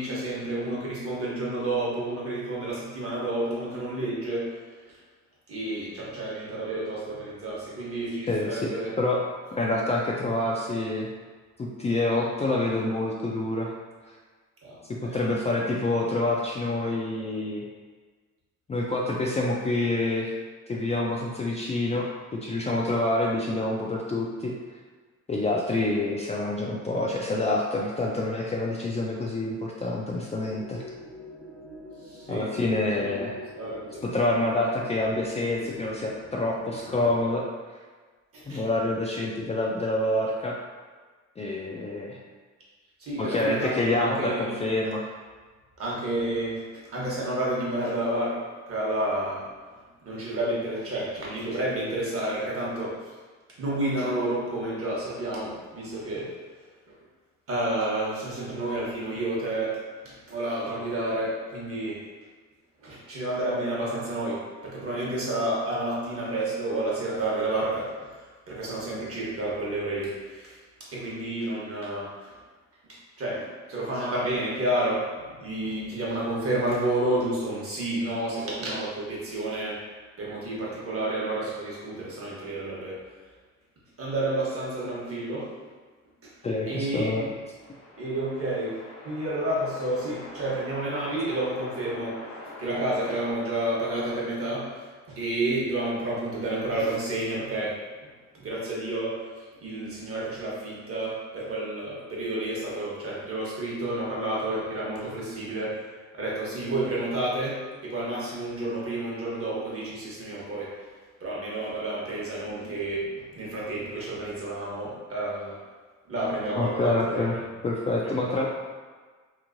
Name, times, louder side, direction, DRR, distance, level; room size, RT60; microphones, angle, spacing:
voice 1, 0.0-4.6 5.5-8.9 14.6-15.2 32.0-32.5 33.0-33.2 33.5-34.0 38.3-38.6 43.0-44.5 45.8-46.6 46.9-49.5 50.0-53.1 53.6-56.3 57.5-62.0 62.8-70.5 70.8-72.3 72.9-79.9 80.2-83.0 84.0-85.5 86.2-86.3 86.7-87.1 88.0-88.8 89.0-92.3 92.6-97.8 98.3-105.9 106.1-110.8 111.2-115.6 116.1-117.4 118.0-118.2, right 1 dB, 50° right, -5 dB, 1.1 m, -30 dB
voice 2, 8.3-8.7 9.0-11.1 11.6-13.7 14.9-17.6 18.7-20.3 20.7-22.1 22.3-24.5 25.3-30.8 32.3-33.4 34.0-37.4 38.5-40.5 41.4-42.2 43.2-45.1 86.4-87.2 116.5-118.5, left 2 dB, 25° left, -3 dB, 0.3 m, -27 dB
sound 1, 30.5-37.2, equal, 60° left, 0.9 m, -45 dB
sound 2, 87.6-93.3, left 1 dB, 90° left, 1.0 m, -43 dB
3.0 x 2.6 x 2.5 m, 1.4 s
cardioid pair, 90°, 30 cm